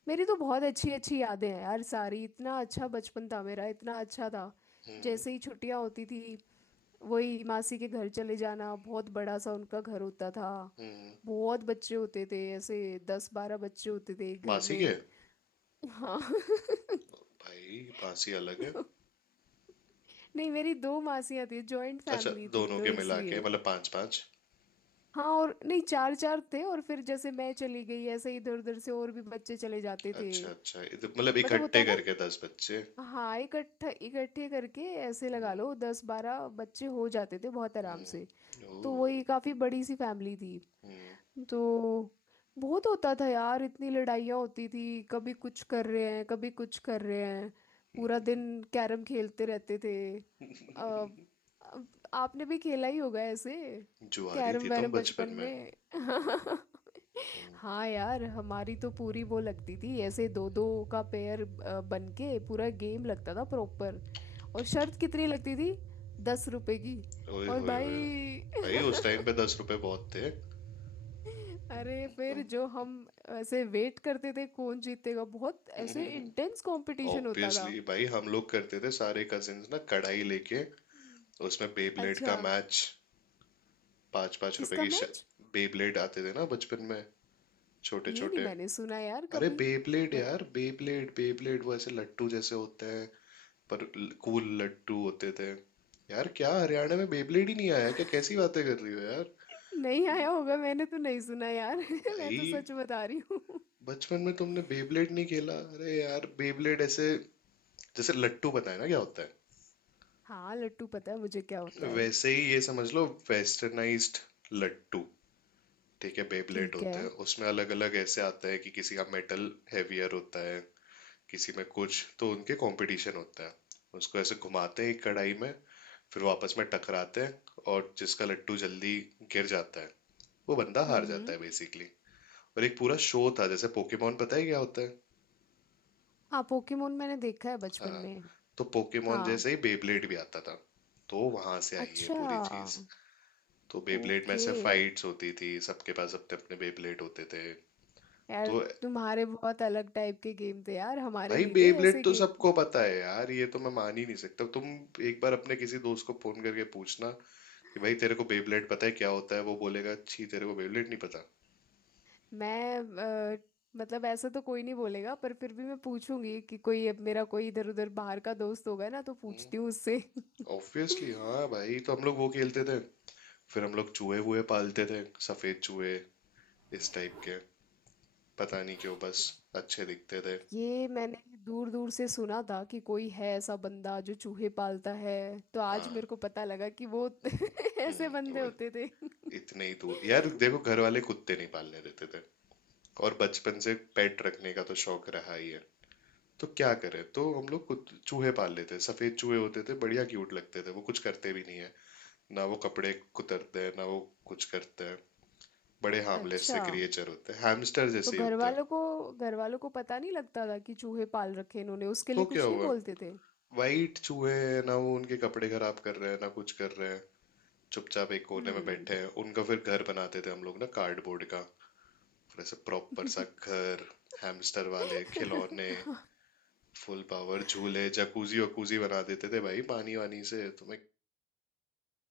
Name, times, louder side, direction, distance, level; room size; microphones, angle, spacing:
voice 1, 0.0-4.5 5.0-6.4 7.0-10.7 11.2-14.9 15.8-17.0 17.9-18.1 18.6-18.8 20.1-23.5 25.1-30.5 31.4-32.0 33.0-38.6 38.8-40.6 41.0-42.1 42.6-47.5 48.0-50.2 50.8-51.2 51.6-51.9 52.1-53.9 54.3-56.6 57.1-65.8 66.2-67.0 67.5-69.2 71.2-77.7 81.1-81.2 82.0-82.5 84.6-85.2 88.1-89.6 90.1-90.2 97.8-98.1 99.5-103.6 110.3-112.1 116.5-117.1 130.9-131.3 136.3-138.3 139.1-139.4 141.8-142.9 143.9-144.8 148.3-148.5 148.8-152.2 157.6-157.8 162.1-163.4 163.7-170.1 170.9-171.3 180.5-189.1 189.9-190.3 206.1-206.8 208.1-213.2 218.4-218.9 223.0-223.1 224.8-226.0 227.3-227.7, left 5 dB, 15° left, 0.3 m, -36 dB
voice 2, 10.8-11.2 14.4-15.0 17.4-18.7 22.1-24.2 30.1-32.9 35.4-35.5 37.9-38.1 38.6-39.0 40.8-41.2 50.4-50.7 54.0-55.0 55.3-55.5 57.3-57.6 67.3-68.1 68.6-70.3 71.7-71.9 72.3-72.4 75.8-76.1 77.0-80.7 81.0-82.9 84.1-85.1 85.5-87.0 87.8-88.5 89.3-95.6 96.1-99.3 99.5-99.8 102.2-102.6 103.9-107.2 107.9-109.3 111.8-115.1 116.0-123.5 123.9-127.3 127.6-129.0 129.3-129.9 130.5-131.9 132.2-134.9 137.8-138.3 138.6-140.6 141.1-142.8 143.7-147.6 148.4-148.7 151.3-161.2 169.3-169.5 170.5-172.8 173.2-176.0 176.7-177.4 178.4-180.4 185.7-186.0 187.9-188.0 188.3-188.5 189.3-192.2 193.0-195.6 196.4-205.0 205.8-208.5 212.2-212.7 213.5-217.0 217.7-221.5 222.4-225.8 226.7-230.8, left 9 dB, 50° left, 0.9 m, -34 dB
sound 1, 58.0-72.1, right 11 dB, 50° right, 0.6 m, -46 dB
Zipper (clothing), 176.5-177.4 178.4-178.5 178.7-179.1 179.8-180.0, right 3 dB, 85° right, 2.3 m, -56 dB
8.1 x 4.4 x 4.2 m
hypercardioid pair, 60°, 20 cm